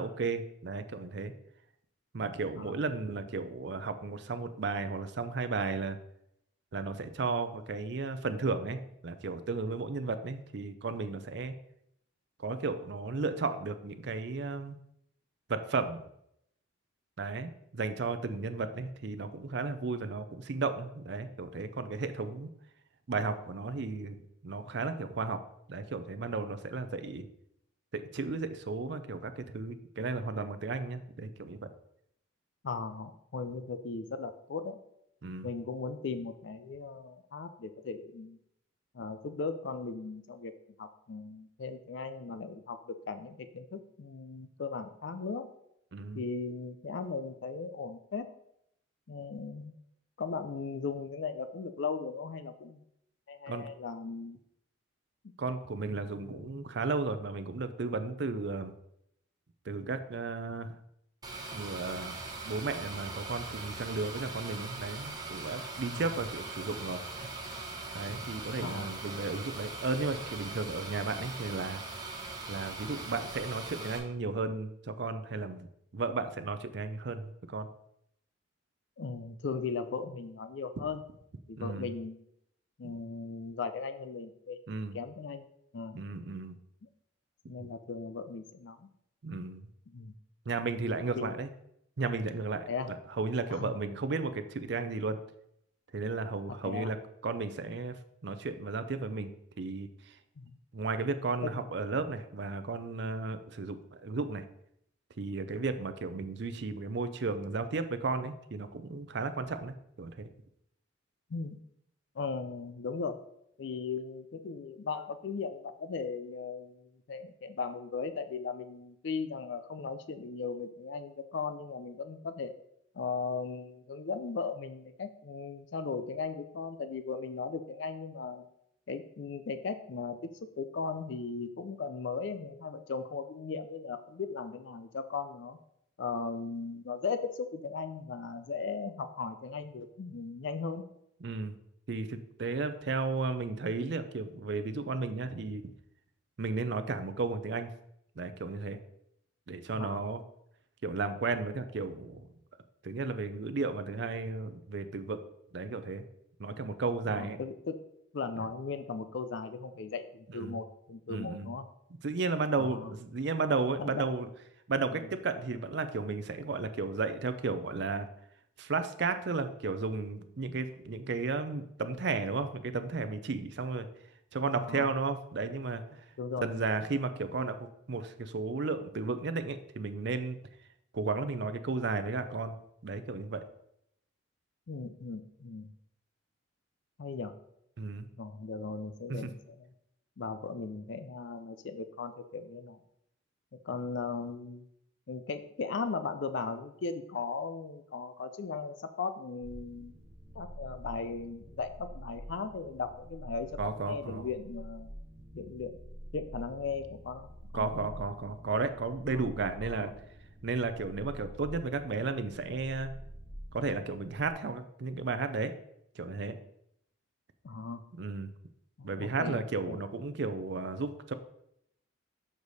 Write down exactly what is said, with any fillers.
ok. Đấy kiểu như thế. Mà kiểu mỗi lần là kiểu ờ, học một xong một bài hoặc là xong hai bài là là nó sẽ cho một cái ờ, phần thưởng ấy, là kiểu tương ứng với mỗi nhân vật ấy, thì con mình nó sẽ có kiểu nó lựa chọn được những cái ờ, vật phẩm đấy dành cho từng nhân vật ấy, thì nó cũng khá là vui và nó cũng sinh động đấy kiểu thế. Còn cái hệ thống bài học của nó thì nó khá là kiểu khoa học đấy kiểu thế. Ban đầu nó sẽ là dạy dạy chữ dạy số và kiểu các cái thứ, cái này là hoàn toàn bằng tiếng Anh nhé, đấy kiểu như vậy. À, hồi như thế thì rất là tốt đấy. Ừ. Mình cũng muốn tìm một cái ờ, app để có thể ờ, giúp đỡ con mình trong việc học ừ, thêm tiếng Anh mà lại học được cả những cái kiến thức ừ, cơ bản khác nữa. Ừ. Thì cái app này mình thấy ổn phết. Ừ, con bạn dùng cái này là cũng được lâu rồi không, hay là cũng hay hay, con hay là con của mình là dùng cũng khá lâu rồi, mà mình cũng được tư vấn từ ờ, từ các ờ, người, ờ, bố mẹ mà có con cùng trang lứa với cả con mình ấy. Đấy cũng đã đi trước và kiểu sử dụng rồi. Đấy thì có thể là à, dùng cái ứng dụng đấy. Ờ nhưng mà thì bình thường ở nhà bạn ấy thì là là ví dụ bạn sẽ nói chuyện tiếng Anh nhiều hơn cho con, hay là vợ bạn sẽ nói chuyện tiếng Anh hơn với con? ừ, thường thì là vợ mình nói nhiều hơn, thì vợ Ừ. mình ừ, giỏi tiếng Anh hơn mình, mình Ừ. kém tiếng Anh. Ừ, Ừ. Ừ. nên là thường là vợ mình sẽ nói. Ừ. Ừ. Nhà mình thì lại ngược lại Thì đấy. Nhà mình lại ngược lại thế à? là hầu như là kiểu vợ mình không biết một cái chữ tiếng Anh gì luôn. Thế nên là hầu À thế hầu như à? là con mình sẽ nói chuyện và giao tiếp với mình. Thì ngoài cái việc con Thế- học ở lớp này và con ờ, sử dụng ứng dụng này, thì cái việc mà kiểu mình duy trì một cái môi trường giao tiếp với con ấy thì nó cũng khá là quan trọng đấy kiểu thế. ừ. Ừ, đúng rồi. Thì thế thì bạn có kinh nghiệm, bạn có thể nhờ thể, thể bảo mình với, tại vì là mình tuy rằng là không nói chuyện được nhiều về tiếng Anh với con, nhưng mà mình vẫn có thể ờ, hướng dẫn vợ mình về cách ừ, trao đổi tiếng Anh với con, tại vì vợ mình nói được tiếng Anh nhưng mà cái cái cách mà tiếp xúc với con thì cũng còn mới, hai vợ chồng không có kinh nghiệm nên là không biết làm thế nào để cho con nó ờ, nó dễ tiếp xúc với tiếng Anh và dễ học hỏi tiếng Anh được ừ, nhanh hơn. Ừ. Thì thực tế theo mình thấy là kiểu về ví dụ con mình nhá, thì mình nên nói cả một câu bằng tiếng Anh đấy kiểu như thế, để cho Ờ. nó kiểu làm quen với cả kiểu thứ nhất là về ngữ điệu và thứ hai về từ vựng đấy kiểu thế, nói cả một câu dài Ờ, ấy. tức, tức là Đấy. nói nguyên cả một câu dài chứ không phải dạy từng Ừ. từ một từng Ừ. từ Ừ. một đúng không? Dĩ nhiên là ban Ờ, đầu dĩ nhiên ban đầu ấy, ban đầu ban đầu cách tiếp cận thì vẫn là kiểu mình sẽ gọi là kiểu dạy theo kiểu gọi là flashcard, tức là kiểu dùng những cái những cái um, tấm thẻ đúng không, những cái tấm thẻ mình chỉ xong rồi cho con đọc theo ờ, đúng không đấy. Nhưng mà đúng rồi. dần dà khi mà kiểu con đã có một cái số lượng từ vựng nhất định ấy, thì mình nên cố gắng là mình nói cái câu dài với cả con đấy kiểu như vậy. Ừ, ừ, ừ. Hay nhở. Ừ. Ờ, được rồi, mình sẽ về mình sẽ bảo vợ mình hãy à, nói chuyện với con theo kiểu như này. Thế còn ờ, cái cái app mà bạn vừa bảo kia thì có có có chức năng support ừ, các ờ, bài dạy các bài hát hay là đọc những cái bài ấy cho có con có nghe để có luyện ờ, luyện luyện luyện khả năng nghe của con không? Ờ. có có có có có đấy, có đầy đủ cả. Nên là nên là kiểu nếu mà kiểu tốt nhất với các bé là mình sẽ có thể là kiểu mình hát theo các, những cái bài hát đấy kiểu như thế. Ờ, Ừ. Bởi vì ok. hát là kiểu nó cũng kiểu à, giúp cho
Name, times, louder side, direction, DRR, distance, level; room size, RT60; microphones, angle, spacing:
voice 1, 0.0-1.3 2.1-6.0 6.7-11.5 12.4-14.8 15.5-16.0 17.2-22.5 23.1-25.4 25.7-27.3 27.9-31.7 35.2-35.5 45.9-46.2 53.5-53.7 55.4-58.7 59.7-60.8 61.5-62.2 62.4-67.3 67.9-71.8 72.5-75.7 75.9-77.7 81.6-81.9 84.7-84.9 85.9-86.6 87.6-87.7 89.2-89.6 90.5-91.5 92.0-95.2 95.9-97.0 97.2-99.3 99.6-99.9 100.7-104.4 105.2-110.3 141.2-141.6 141.9-145.6 146.4-147.7 148.2-148.8 149.5-150.2 150.8-152.3 152.8-155.2 155.5-156.0 156.4-157.4 160.3-160.5 161.1-161.5 162.0-164.3 164.7-168.1 168.6-173.9 174.3-176.0 176.4-180.4 180.9-182.6 182.8-183.4 187.8-188.1 189.1-189.3 203.6-204.2 207.5-209.9 210.4-212.9 213.5-215.5 216.0-216.3 218.0-218.3 218.8-221.1, right 3 dB, 60° right, 10 dB, 0.5 m, -34 dB
voice 2, 32.6-34.8 35.4-38.4 38.9-40.5 40.8-45.5 46.1-48.3 49.1-49.7 50.2-52.8 53.3-54.4 56.2-56.6 65.9-66.0 68.5-68.9 79.0-81.0 81.5-82.2 82.8-84.6 84.9-85.5 85.7-86.0 87.5-88.9 89.9-90.1 91.2-91.4 92.7-92.9 93.5-93.8 96.5-96.9 100.4-100.6 101.4-101.5 111.3-111.6 112.2-113.2 113.6-122.5 123.0-128.5 128.9-135.6 136.0-140.8 149.8-150.0 157.0-157.8 158.1-161.6 162.6-162.9 163.8-164.1 164.9-165.1 174.6-174.9 176.2-176.7 184.7-185.7 187.0-187.3 188.2-189.7 190.2-192.8 193.6-194.6 195.1-199.9 200.3-204.9 205.3-205.8 206.1-207.3 207.5-207.9 209.1-209.3 209.8-209.9 217.4-217.8 218.8-219.8, left 5 dB, 65° left, 11 dB, 0.4 m, -37 dB
sound 1, 61.2-74.0, right 3 dB, 20° right, 0.9 m, -41 dB
sound 2, 199.4-214.3, equal, 5° left, 1.3 m, -48 dB
6.6 x 4.8 x 4.1 m, 0.74 s
head